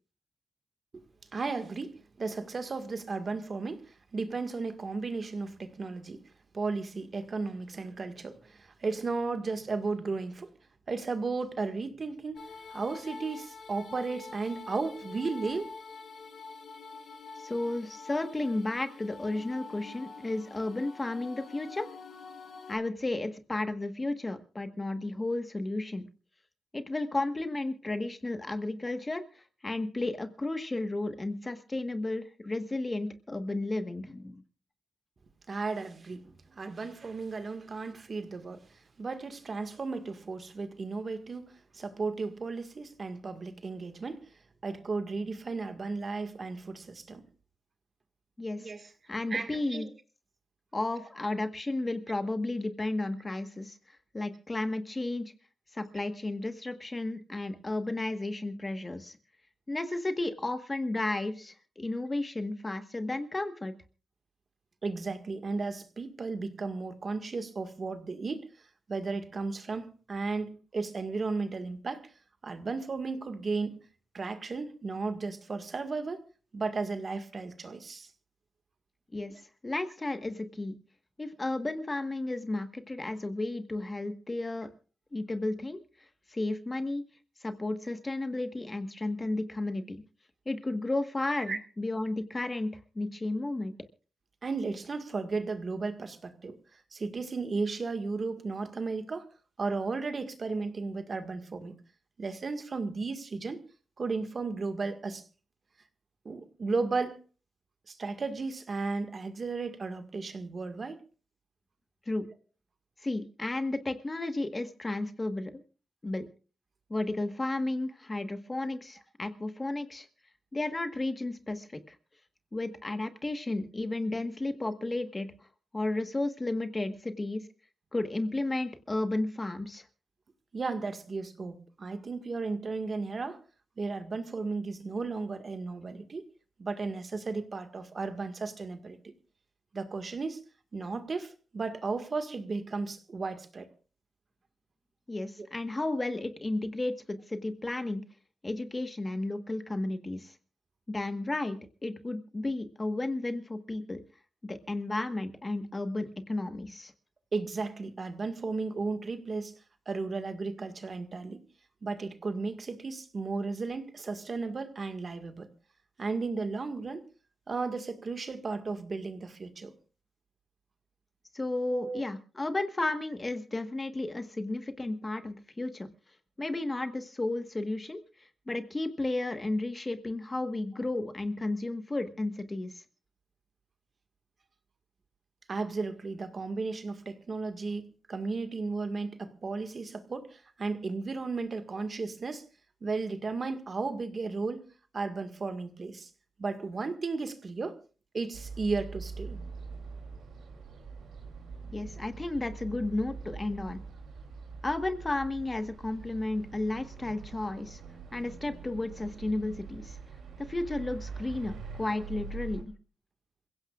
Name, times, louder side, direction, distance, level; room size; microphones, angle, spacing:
voice 1, 1.3-6.2 6.5-10.5 10.9-15.7 35.5-44.3 44.6-47.2 48.6-48.9 49.3-49.9 64.8-68.5 68.9-72.1 72.4-73.8 74.1-76.2 76.5-78.1 91.5-91.6 94.4-96.6 96.9-99.3 99.6-101.7 102.2-103.6 104.0-105.2 106.3-107.2 107.9-111.0 130.5-133.4 133.8-136.3 136.6-139.0 139.7-140.4 140.7-143.7 157.3-159.5 159.9-161.4 161.8-165.5 166.0-167.1 167.5-169.7 171.7-172.0 185.5-192.4 192.8-194.7 194.9-196.1 196.4-197.8 198.1-199.4, right 4 dB, 45° right, 1.8 m, -34 dB
sound 1, 12.4-22.8, left 4 dB, 65° left, 3.5 m, -46 dB
voice 2, 17.4-21.9 22.7-26.0 26.7-34.4 48.4-48.7 49.1-49.9 50.7-53.8 54.1-55.3 55.7-59.2 59.7-63.7 79.1-79.4 79.6-80.7 81.2-84.7 85.1-85.8 86.3-87.0 87.4-90.0 90.4-93.7 112.1-112.3 113.0-115.6 116.0-116.3 116.9-120.1 120.5-122.0 122.5-125.3 125.7-127.5 127.9-129.9 145.1-148.0 148.4-150.3 150.9-154.0 154.4-156.9 171.3-175.9 176.4-182.8 201.7-203.8 204.6-207.8 208.1-210.0 210.4-212.7, left 2 dB, 25° left, 1.4 m, -33 dB
sound 2, 198.3-212.6, right 4 dB, 80° right, 3.1 m, -44 dB
27.5 x 16.5 x 2.5 m
cardioid pair, 95°, 0 cm